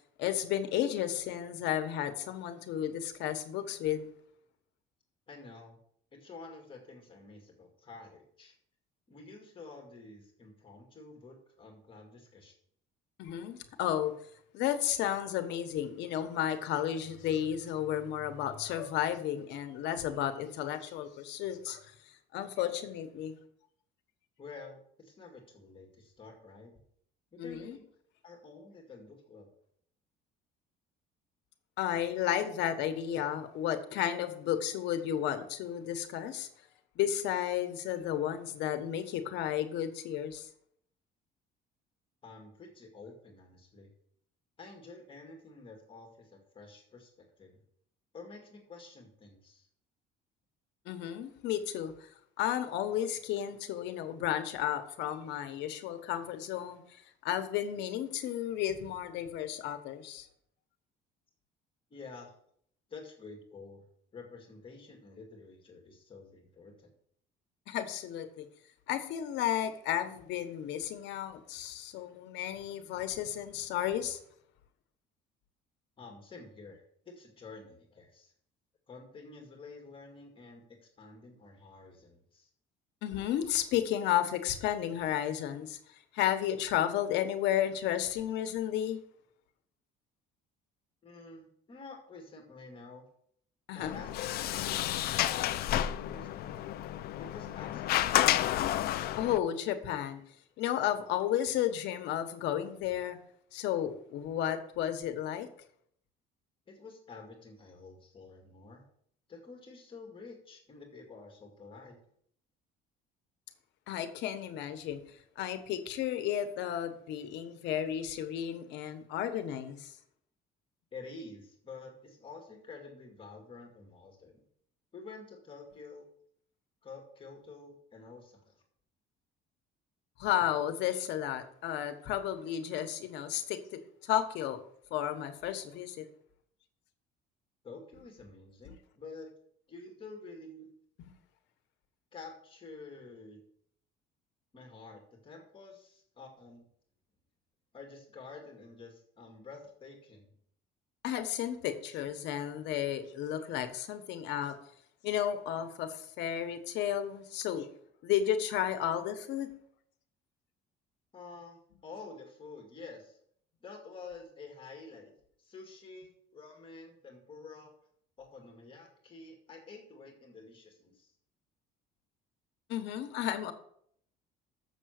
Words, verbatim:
It's been ages since I've had someone to discuss books with. I know. It's one of the things I miss about college. We used to have these impromptu book um, club discussion. hmm Oh, that sounds amazing. You know, my college days uh, were more about surviving and less about intellectual pursuits, unfortunately. Well, it's never too late to start, right? We hmm create our own little book club. I like that idea. What kind of books would you want to discuss besides uh, the ones that make you cry good tears? I'm pretty open, honestly. I enjoy anything that offers a fresh perspective or makes me question things. Mm-hmm. Me too. I'm always keen to, you know, branch out from my usual comfort zone. I've been meaning to read more diverse authors. Yeah, that's great goal. Representation in literature is so important. Absolutely. I feel like I've been missing out so many voices and stories. Um, same here. It's a journey, I guess. Continuously learning and expanding our horizons. Mm-hmm. Speaking of expanding horizons, have you traveled anywhere interesting recently? Mm, not recently, no. My Uh-huh. last trip was to Japan. It was absolutely incredible. Oh, Japan. You know, I've always a dream of going there. So, what was it like? It was everything I hoped for and more. The culture is so rich and the people are so polite. I can imagine. I picture it uh, being very serene and organized. It is, but it's also incredibly vibrant and modern. We went to Tokyo, Ko- Kyoto, and Osaka. Wow, that's a lot. I'd probably just, you know, stick to Tokyo for my first visit. Tokyo is amazing, but Kyoto really captured my heart. The temples um are just garden and just um breathtaking. I have seen pictures and they look like something out, you know, of a fairy tale. So, did you try all the food? Um oh the food, yes. That was a highlight. Sushi, ramen, tempura, okonomiyaki. I ate the weight in deliciousness. Mm-hmm. I'm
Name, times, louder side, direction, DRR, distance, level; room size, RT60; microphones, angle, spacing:
voice 1, 0.2-4.1 13.2-14.1 14.5-21.9 22.3-23.4 27.4-27.8 31.8-36.5 36.9-40.5 50.8-52.1 52.4-60.3 67.7-68.5 68.9-74.2 83.0-89.0 93.7-94.0 99.2-100.2 100.6-103.2 103.5-105.5 113.9-120.0 130.2-134.6 134.9-136.1 138.7-138.8 141.0-141.1 151.0-154.6 155.0-157.7 158.0-159.5 172.7-173.5, left 11 dB, 75° left, 8 dB, 1.3 m, -33 dB
voice 2, 3.5-3.8 5.3-5.8 6.2-8.5 9.1-12.5 24.4-26.7 27.3-27.8 28.2-29.5 42.2-43.9 44.6-47.1 47.4-47.6 48.1-49.7 61.9-62.4 62.9-63.9 64.1-66.9 76.0-78.3 78.9-82.5 91.0-93.0 93.7-96.6 97.2-98.8 106.7-108.8 109.3-112.0 120.9-124.4 124.9-126.1 126.8-128.6 137.6-139.3 139.7-140.7 142.1-143.4 144.5-146.7 147.7-150.3 161.1-163.2 163.6-165.1 165.4-167.7 168.2-171.1, left 3 dB, 30° left, 2 dB, 2.2 m, -50 dB
Sliding door, 93.8-99.4, left 13 dB, 60° left, 0.6 m, -31 dB
7.2 x 6.9 x 6.6 m, 0.66 s
cardioid pair, 145°, 18 cm